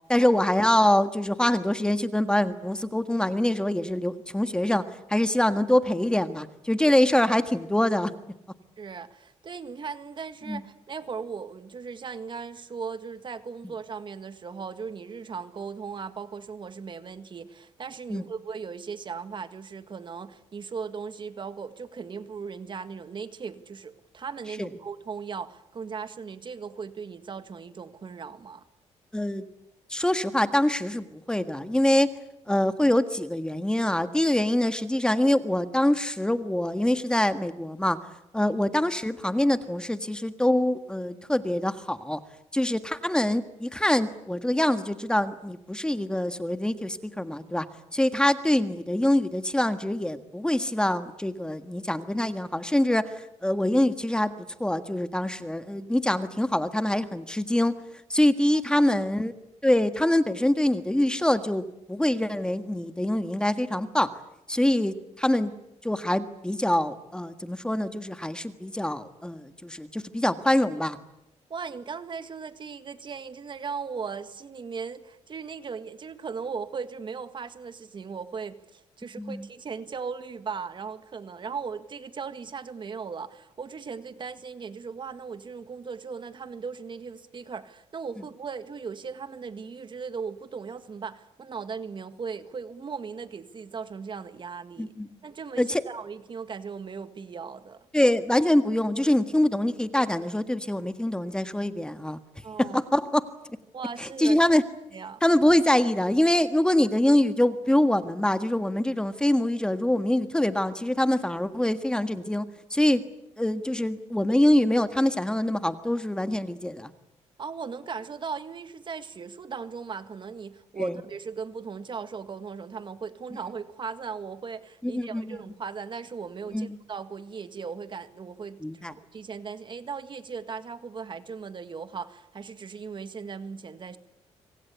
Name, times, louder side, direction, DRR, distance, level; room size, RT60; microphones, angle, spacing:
voice 1, 0.1-4.8 5.1-8.1 10.5-10.6 18.1-18.2 24.6-24.7 29.1-29.5 29.9-32.1 32.5-38.0 38.3-42.2 42.5-47.6 47.9-54.3 54.6-57.7 58.1-59.3 59.6-64.2 64.5-65.5 65.8-71.0 79.2-79.5 94.8-95.1 95.6-95.8 97.9-102.2 102.6-103.3 104.0-104.6 105.2-113.0 113.4-116.9 120.8-121.0 124.8-125.4 126.5-126.8 128.6-128.9, left 1 dB, 5° left, 10 dB, 1.6 m, -24 dB
voice 2, 8.8-28.6 38.4-38.5 58.7-58.8 71.5-94.9 95.2-97.8 102.4-102.8 103.7-104.4 104.9-105.2 117.4-134.0, right 5 dB, 40° right, 11 dB, 1.9 m, -38 dB
25.5 x 25.5 x 8.3 m, 0.84 s
cardioid pair, 100°, 12 cm